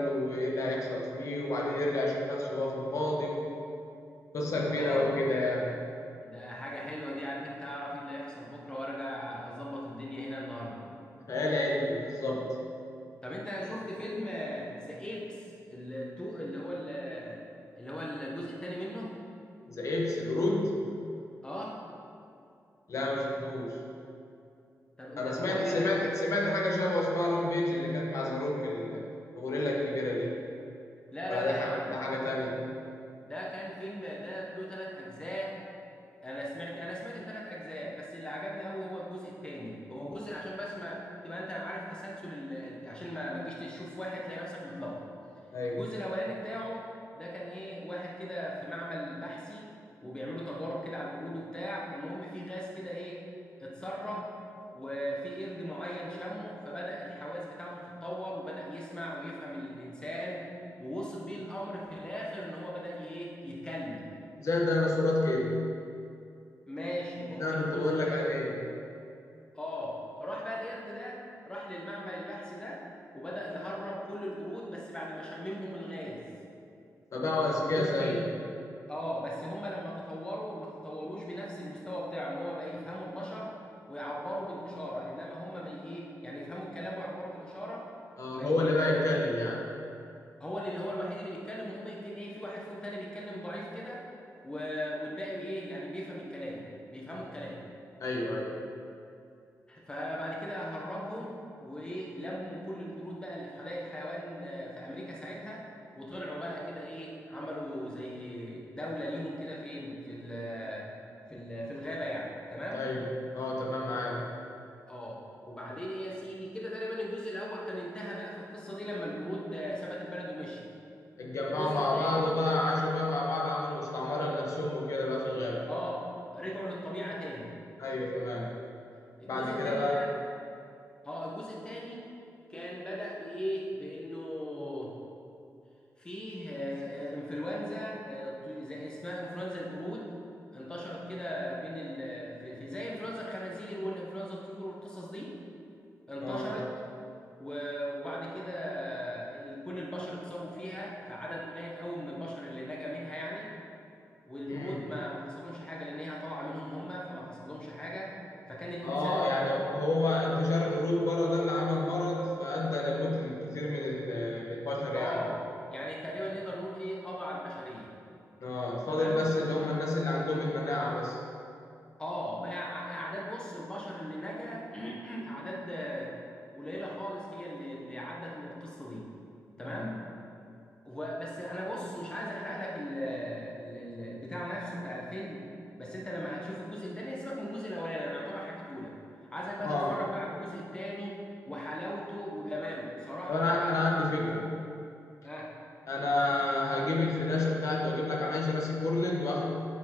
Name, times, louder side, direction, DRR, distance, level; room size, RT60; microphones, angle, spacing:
voice 1, 0.0-3.4 4.3-5.7 11.3-12.7 19.7-20.8 22.9-23.8 25.2-29.0 29.3-30.3 31.3-32.6 45.5-45.8 64.4-65.5 67.4-68.6 77.1-78.2 88.2-89.6 98.0-98.5 112.7-113.0 113.3-114.2 121.2-125.6 127.8-128.5 129.3-130.0 146.2-146.5 154.5-154.8 158.8-165.2 168.4-171.2 189.6-189.9 193.3-194.5 195.9-199.5, left 2 dB, 60° left, -2 dB, 1.0 m, -30 dB
voice 2, 4.6-5.2 5.6-5.7 6.2-10.8 13.2-17.4 17.8-19.1 21.4-21.8 25.0-26.0 31.1-31.9 33.3-35.5 36.2-45.1 45.6-46.9 47.1-49.8 50.0-53.2 53.6-54.3 54.7-60.5 60.8-64.0 66.7-68.2 69.5-72.8 73.1-76.3 77.5-78.2 78.9-83.5 83.9-87.9 88.3-89.2 90.4-94.0 94.4-97.6 99.7-105.7 106.0-110.9 111.3-112.9 114.9-120.7 121.5-122.3 125.7-126.1 126.3-127.5 129.2-130.1 131.0-132.1 132.5-135.0 136.0-140.1 140.5-145.4 146.1-146.7 147.4-153.6 154.3-158.1 158.5-159.7 164.9-165.4 165.7-167.9 168.9-169.3 172.0-176.2 176.5-179.1 179.6-180.0 180.9-185.4 185.8-188.9 189.3-191.2 191.5-193.8 194.3-194.4 195.2-195.5, equal, 15° left, -3 dB, 0.8 m, -38 dB
8.4 x 4.4 x 4.3 m, 2.5 s
wide cardioid pair, 170°, 6 cm